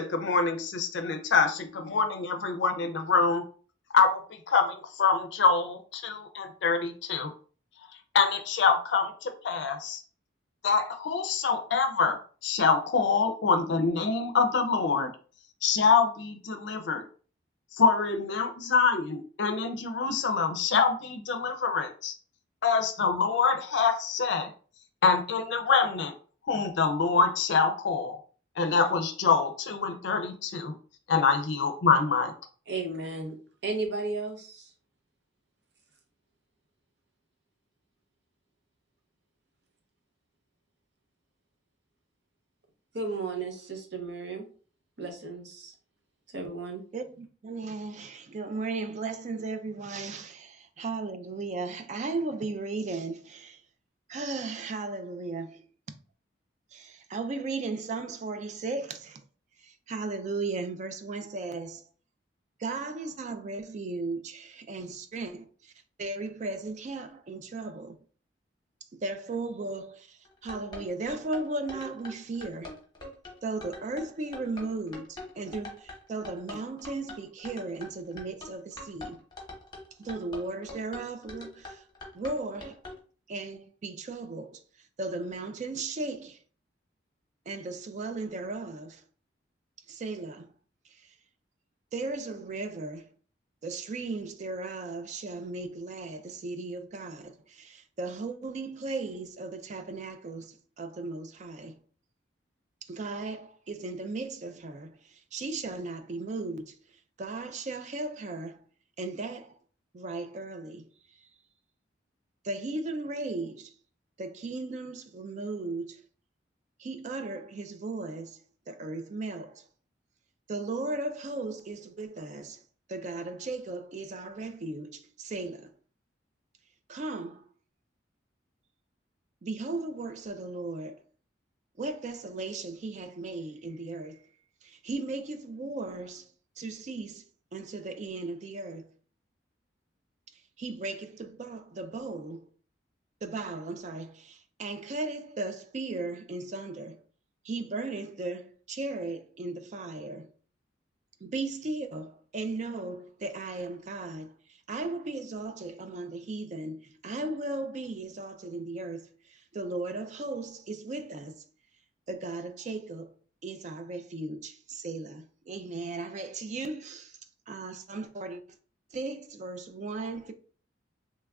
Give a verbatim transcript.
Good morning, Sister Natasha. Good morning, everyone in the room. I will be coming from Joel two and thirty-two. And it shall come to pass that whosoever shall call on the name of the Lord shall be delivered. For in Mount Zion and in Jerusalem shall be deliverance, as the Lord hath said, and in the remnant whom the Lord shall call. And that was Joel two and thirty-two. And I yield my mic. Amen. Anybody else? Good morning, Sister Miriam. Blessings to everyone. Good morning. Good morning. Blessings, everyone. Hallelujah. I will be reading. Hallelujah. I'll be reading Psalms forty-six. Hallelujah. And verse one says, God is our refuge and strength, very present help in trouble. Therefore will, hallelujah, therefore will not we fear, though the earth be removed, and though the mountains be carried into the midst of the sea, though the waters thereof roar and be troubled, though the mountains shake and the swelling thereof, Selah. There is a river, the streams thereof shall make glad the city of God, the holy place of the tabernacles of the Most High. God is in the midst of her. She shall not be moved. God shall help her, and that right early. The heathen raged, the kingdoms were moved. He uttered his voice, the earth melt. The Lord of hosts is with us. The God of Jacob is our refuge, Selah. Come, behold the works of the Lord, what desolation he hath made in the earth. He maketh wars to cease unto the end of the earth. He breaketh the bow, the bow, the bow, I'm sorry, and cutteth the spear in sunder. He burneth the chariot in the fire. Be still and know that I am God. I will be exalted among the heathen. I will be exalted in the earth. The Lord of hosts is with us. The God of Jacob is our refuge. Selah. Amen. I read to you uh, Psalm forty-six, verse one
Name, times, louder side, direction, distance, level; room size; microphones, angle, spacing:
voice 1, 0.0-3.4 3.9-7.3 8.1-10.0 10.6-15.1 15.6-17.1 17.7-22.1 22.6-24.5 25.0-26.1 26.5-28.2 28.6-30.7 31.1-32.3, left 5 dB, 70° left, 0.4 m, -25 dB
voice 2, 32.7-33.4 33.6-34.7 42.9-44.5 45.0-45.7 46.3-46.8, right 3 dB, 65° right, 0.8 m, -34 dB
voice 3, 46.9-53.6 54.1-56.0 56.7-59.2 59.6-61.8 62.6-65.7 66.0-68.0 69.0-72.7 73.4-79.2 80.0-81.8 82.1-82.8 83.3-84.6 85.0-86.4 87.5-89.0 89.9-90.5 91.9-93.1 93.6-101.8 102.9-104.9 105.3-106.8 107.2-108.6 109.0-109.5 109.9-110.9 112.4-113.7 114.2-116.0 116.8-118.4 118.7-119.6 120.5-122.6 122.9-125.7 126.9-127.5 129.4-131.0 131.8-134.2 134.6-136.3 136.6-137.2 137.5-138.9 140.6-142.5 143.2-147.0 147.4-150.3 151.2-154.3 154.7-161.4 162.1-163.1 163.4-167.2 167.5-168.4 168.9-170.3, right 3 dB, 40° right, 0.3 m, -36 dB
sound 1, 70.2-83.0, left 2 dB, 25° left, 0.9 m, -43 dB
3.0 x 2.3 x 3.4 m
head